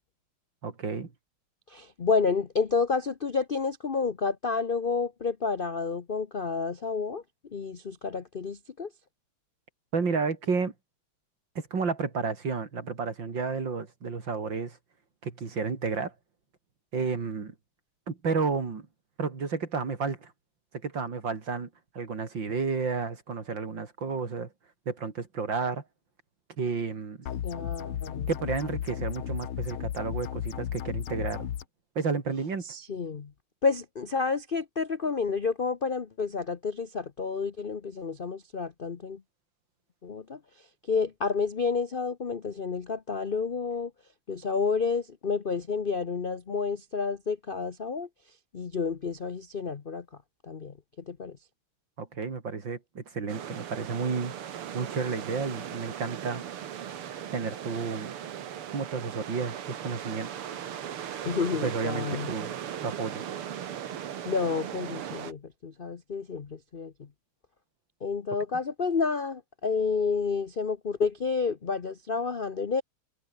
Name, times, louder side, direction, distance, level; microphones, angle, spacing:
voice 1, 0.6-1.1 9.9-10.7 11.6-14.8 15.2-16.1 16.9-17.5 18.1-18.9 19.2-20.3 20.8-21.7 21.9-24.5 24.9-25.8 26.6-27.2 28.3-31.5 32.0-32.6 52.0-54.3 54.7-56.4 57.3-58.2 58.7-60.5 61.6-62.6 62.8-63.2, right 5 dB, 55° right, 3.7 m, -31 dB
voice 2, 1.7-7.2 7.5-8.9 27.4-28.3 32.6-33.3 33.6-39.2 40.0-40.4 40.9-43.9 44.3-48.1 48.5-50.0 50.4-50.7 51.1-51.4 61.2-62.3 64.2-67.1 68.0-72.8, left 5 dB, 50° left, 0.6 m, -30 dB
sound 1, 27.3-31.6, left 10 dB, 80° left, 2.2 m, -34 dB
sound 2, 53.3-65.3, right 9 dB, 80° right, 2.4 m, -38 dB
omnidirectional pair, 2.4 m